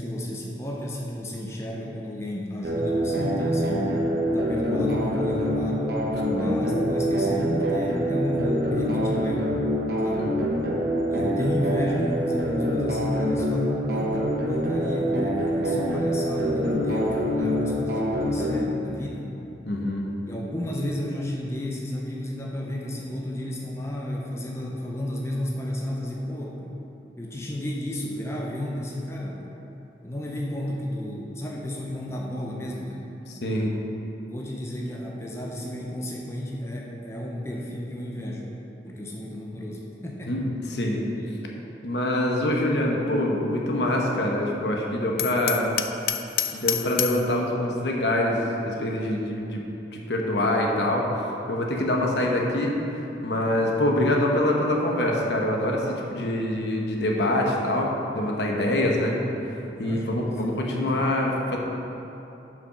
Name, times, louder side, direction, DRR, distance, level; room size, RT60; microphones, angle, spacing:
voice 1, 0.0-3.9 4.3-9.5 10.0-10.3 11.1-19.3 20.3-26.8 27.2-29.6 30.0-33.1 34.3-38.5 38.8-40.4 41.1-41.4 59.8-61.1, left 1 dB, 15° left, -2 dB, 0.7 m, -32 dB
sound 1, 2.6-18.6, equal, 65° right, 0.9 m, -25 dB
voice 2, 19.7-20.1 33.3-33.7 40.3-41.0 41.8-45.7 46.5-48.4 48.6-49.6 50.1-51.1 51.5-59.2 59.5-61.6, left 1 dB, 80° left, -1 dB, 1.0 m, -25 dB
Hammer, 45.2-47.3, left 11 dB, 55° left, 0.3 m, -28 dB
6.9 x 5.1 x 5.7 m, 2.9 s
head